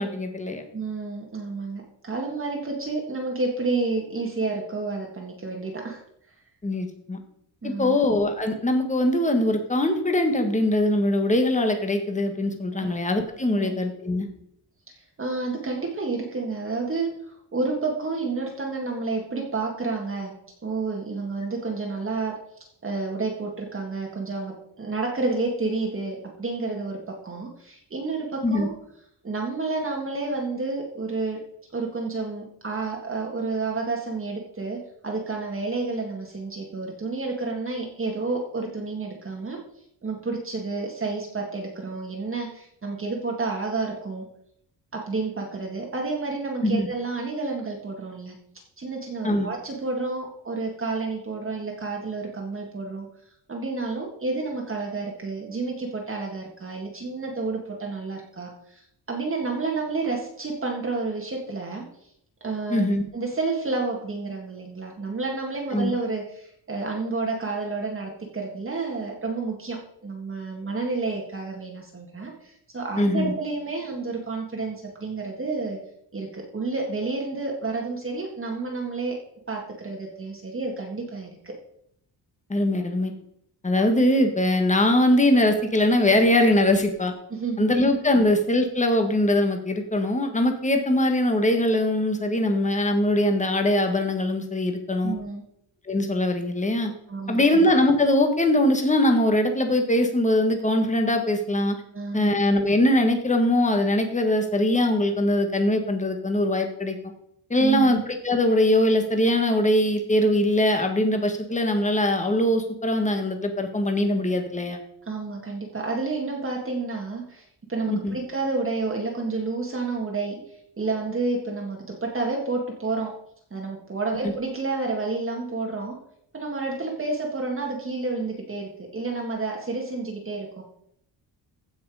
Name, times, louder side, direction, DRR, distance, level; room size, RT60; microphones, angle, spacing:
voice 1, 0.0-0.6 6.6-7.2 7.6-14.3 28.4-28.7 46.6-46.9 49.2-49.5 62.7-63.0 65.7-65.9 73.0-73.3 82.5-83.1 83.6-87.1 87.6-95.2 95.9-96.9 97.3-101.7 102.1-107.0 107.5-114.8 117.9-118.2, left 1 dB, 15° left, 5 dB, 1.6 m, -22 dB
voice 2, 0.7-6.0 7.6-8.0 12.7-13.0 13.6-13.7 14.9-20.4 20.6-22.4 22.8-28.7 29.2-31.5 31.7-39.6 40.0-44.3 44.9-48.4 48.8-53.1 53.5-58.8 59.1-62.1 62.4-75.8 76.1-79.2 79.5-81.6 87.3-87.7 88.1-88.2 95.0-95.4 97.1-97.6 101.9-102.3 107.6-108.0 115.0-123.2 123.5-126.0 126.3-130.6, right 3 dB, 30° right, -1 dB, 1.9 m, -30 dB
15.5 x 6.1 x 4.9 m, 0.72 s
wide cardioid pair, 145°, 43 cm